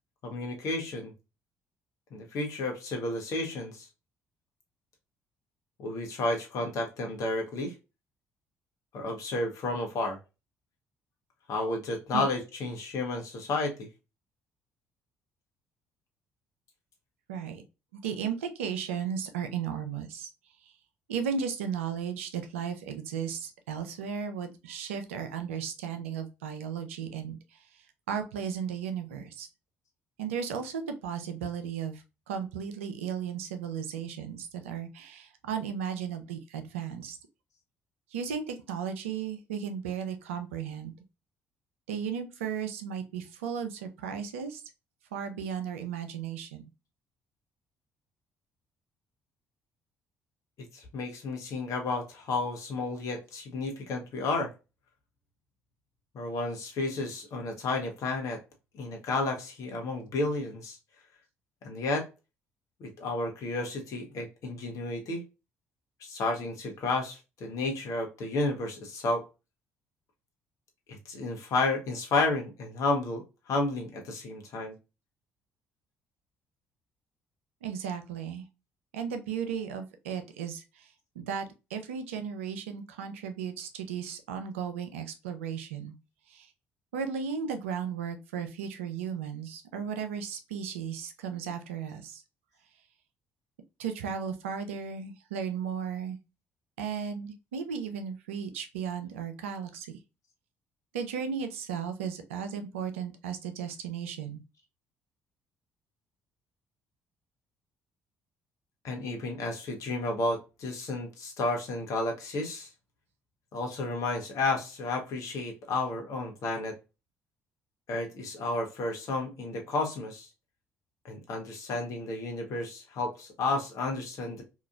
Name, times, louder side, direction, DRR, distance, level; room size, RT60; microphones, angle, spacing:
voice 1, 0.2-1.1 2.1-3.9 5.8-7.7 8.9-10.2 11.5-13.9 50.7-54.5 56.1-58.4 58.7-60.8 61.6-62.0 62.8-65.2 66.0-69.2 70.9-74.8 108.8-112.7 113.5-116.7 117.9-120.3 121.0-124.4, left 2 dB, 55° left, 2 dB, 1.0 m, -32 dB
voice 2, 17.3-17.6 18.0-20.3 20.6-20.7 21.1-29.5 30.2-37.2 38.1-40.9 41.9-44.6 45.1-46.6 77.6-78.4 78.9-85.9 86.3-86.5 86.9-92.2 93.8-96.2 96.8-100.0 100.9-104.4, right 7 dB, 80° right, 7 dB, 0.4 m, -35 dB
2.9 x 2.4 x 2.3 m, 0.28 s
hypercardioid pair, 50°, 7 cm